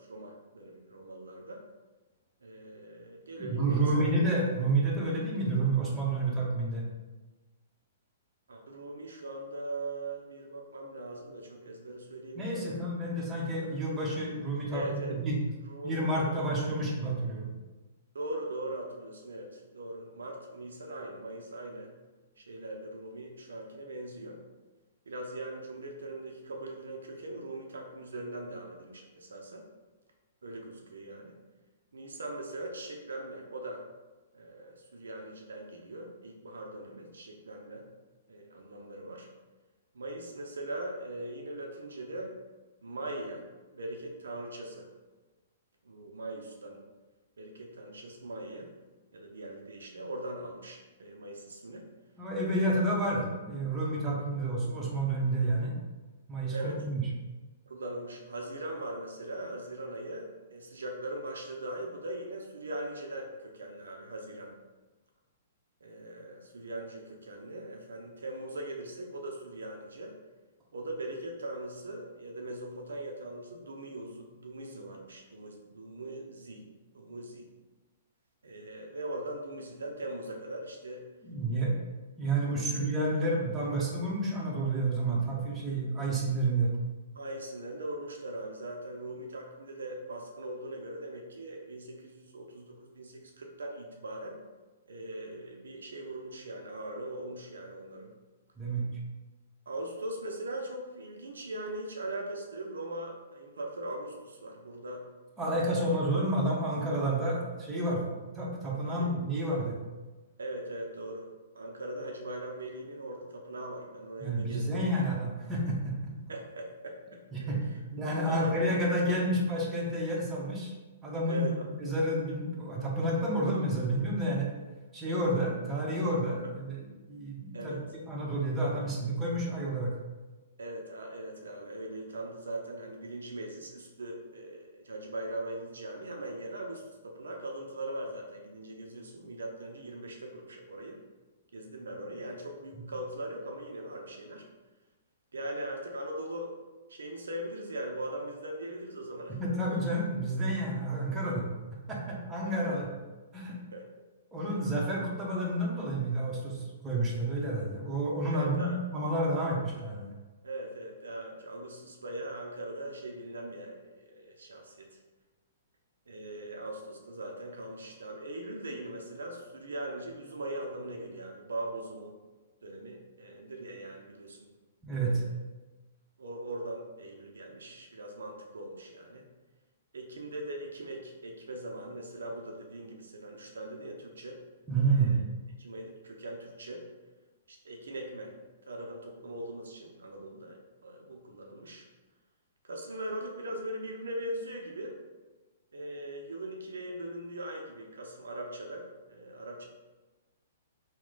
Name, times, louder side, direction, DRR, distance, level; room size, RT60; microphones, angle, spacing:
voice 1, 0.0-1.6 2.4-4.1 8.5-12.9 14.7-15.2 15.6-16.4 18.1-21.9 22.4-24.4 25.1-29.6 30.4-31.3 31.9-33.8 34.3-37.9 38.3-39.3 39.9-42.3 42.8-43.4 43.7-44.9 45.8-46.8 47.4-48.7 49.1-51.9 56.5-56.8 57.7-64.5 65.8-70.2 70.7-76.7 76.9-77.4 78.4-81.0 81.5-81.7 82.6-82.8 87.1-94.4 94.9-98.1 99.7-105.0 108.8-109.1 110.4-114.8 116.3-117.5 118.3-118.8 121.3-121.7 126.4-126.5 127.5-127.8 130.6-141.0 141.5-144.4 145.3-146.5 146.9-149.4 152.4-152.8 153.4-153.9 158.3-158.8 160.4-165.0 166.1-172.2 172.6-174.5 175.0-175.3 176.2-179.3 179.9-184.4 184.9-185.2 185.6-186.8 187.5-188.3 188.7-191.8 192.6-195.0 195.7-199.7, right 1 dB, 80° right, 1 dB, 0.6 m, -40 dB
voice 2, 3.4-6.9 12.3-15.4 15.8-17.5 52.2-55.8 56.3-57.0 81.2-81.7 82.2-86.7 98.6-98.8 105.4-108.0 108.4-109.8 114.2-116.1 117.3-117.6 117.9-120.7 121.0-121.5 121.8-124.5 124.9-129.9 142.7-142.8 149.4-151.4 151.7-152.9 153.3-153.6 154.3-158.7 158.9-160.1 174.8-175.2 184.7-185.2, right 1 dB, 15° right, -4 dB, 0.9 m, -30 dB
3.0 x 2.1 x 3.8 m, 1.2 s
hypercardioid pair, 125°, 0 cm